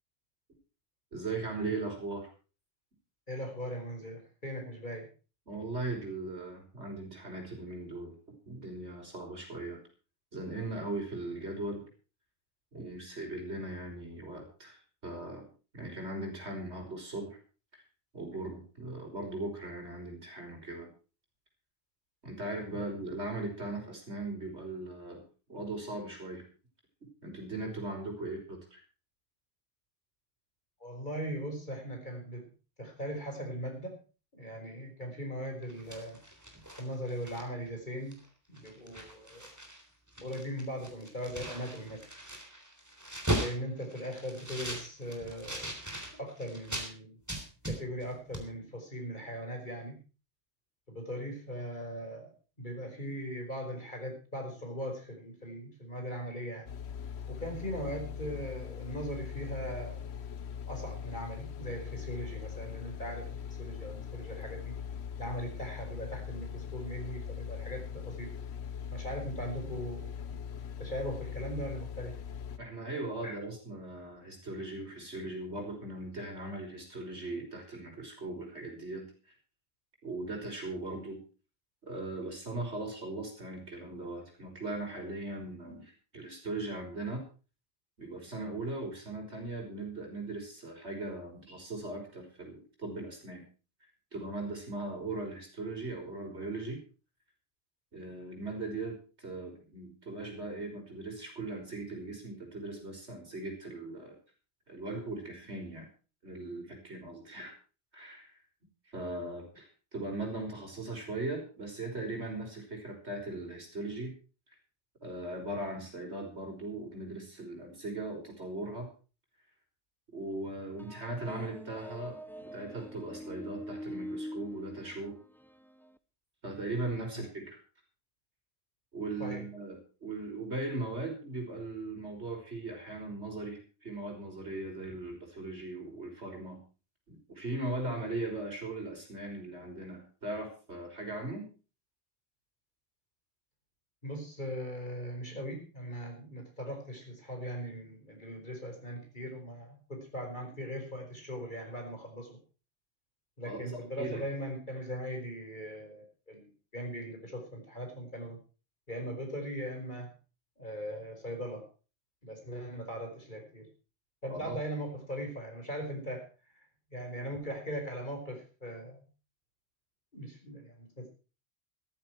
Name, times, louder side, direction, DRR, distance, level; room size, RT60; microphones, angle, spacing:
voice 1, 1.1-2.3 5.5-8.2 8.5-9.8 10.3-11.8 12.7-15.5 15.7-17.4 17.7-17.8 18.1-20.9 22.2-25.2 25.5-26.5 27.2-28.8 72.6-79.1 80.0-81.2 81.8-87.3 88.0-93.4 94.1-96.8 97.9-104.2 104.7-105.9 106.2-107.5 107.9-108.3 108.9-114.1 115.0-118.9 120.1-122.2 122.5-125.2 126.4-127.6 128.9-136.6 137.1-141.5 153.4-154.2 164.3-164.6, right 2 dB, 65° right, 2 dB, 5.8 m, -39 dB
voice 2, 3.3-5.1 22.7-22.9 30.8-32.5 32.8-34.0 34.3-36.2 36.8-38.2 38.5-39.5 40.2-42.0 43.4-47.1 47.6-50.0 50.9-56.7 57.3-60.0 60.7-64.7 65.2-68.3 68.9-70.4 70.8-72.2 73.2-73.3 127.1-127.2 129.2-129.4 144.0-152.4 153.4-158.4 158.9-160.1 160.6-161.6 162.2-163.7 164.2-166.3 166.5-166.7 166.9-169.0 170.1-171.1, equal, 40° left, 3 dB, 5.1 m, -39 dB
sound 1, 35.6-37.7 38.1-38.3 38.5-39.8 40.1-46.9 47.3-48.1 48.3-48.5, right 1 dB, 15° right, 3.7 m, -38 dB
sound 2, 56.7-72.6, left 8 dB, 65° left, 1.2 m, -41 dB
sound 3, 120.8-126.0, equal, 5° left, 0.5 m, -44 dB
15.0 x 14.0 x 4.6 m, 0.35 s
omnidirectional pair, 1.2 m